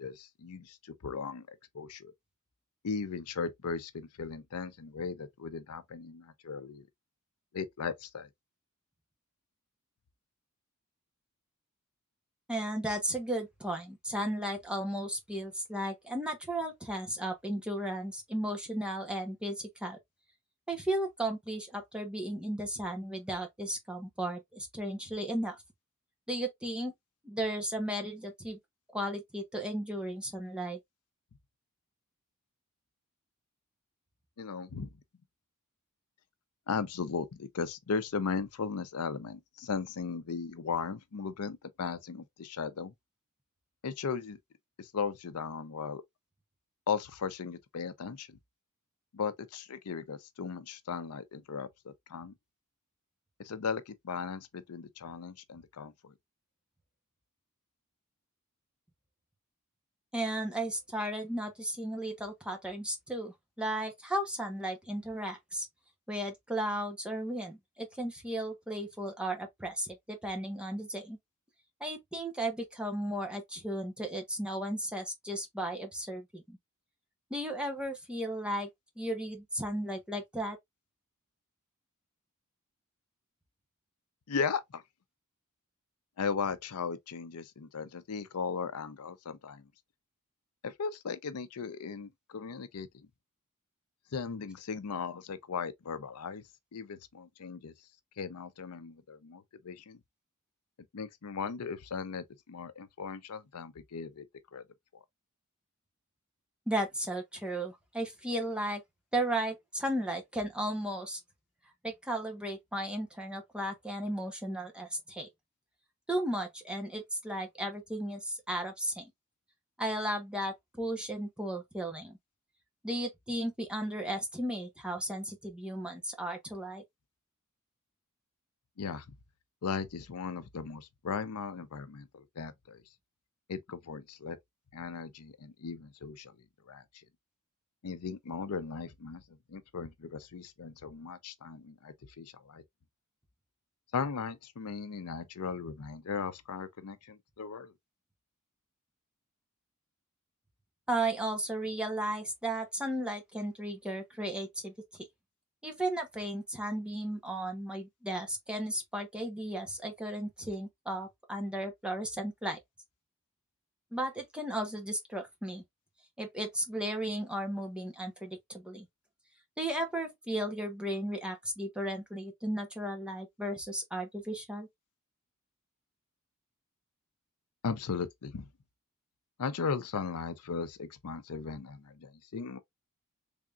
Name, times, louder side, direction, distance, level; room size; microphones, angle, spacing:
voice 1, 0.0-2.1 2.8-6.8 7.5-8.3 34.4-34.9 36.7-42.9 43.8-44.4 44.8-46.0 46.9-48.4 49.1-52.3 53.4-56.1 84.3-84.8 86.2-89.6 90.6-92.9 94.1-96.4 96.7-97.7 98.2-100.0 100.9-104.3 104.5-104.6 128.8-129.1 129.6-132.8 133.5-134.4 134.7-136.3 136.7-136.8 137.8-139.2 139.5-142.6 143.9-147.7 177.6-178.5 179.4-182.6, left 5 dB, 85° left, 0.5 m, -37 dB
voice 2, 12.5-20.0 20.7-25.6 26.3-26.9 27.2-28.6 28.9-30.8 60.1-65.7 66.1-71.2 71.8-76.6 77.3-78.7 79.0-80.6 106.7-108.8 109.1-111.2 111.8-115.3 116.1-119.1 119.8-122.2 122.8-126.8 150.9-154.7 155.6-162.6 163.9-165.6 166.2-168.9 169.6-174.7, right 1 dB, 5° right, 1.0 m, -35 dB
3.6 x 3.5 x 2.4 m
head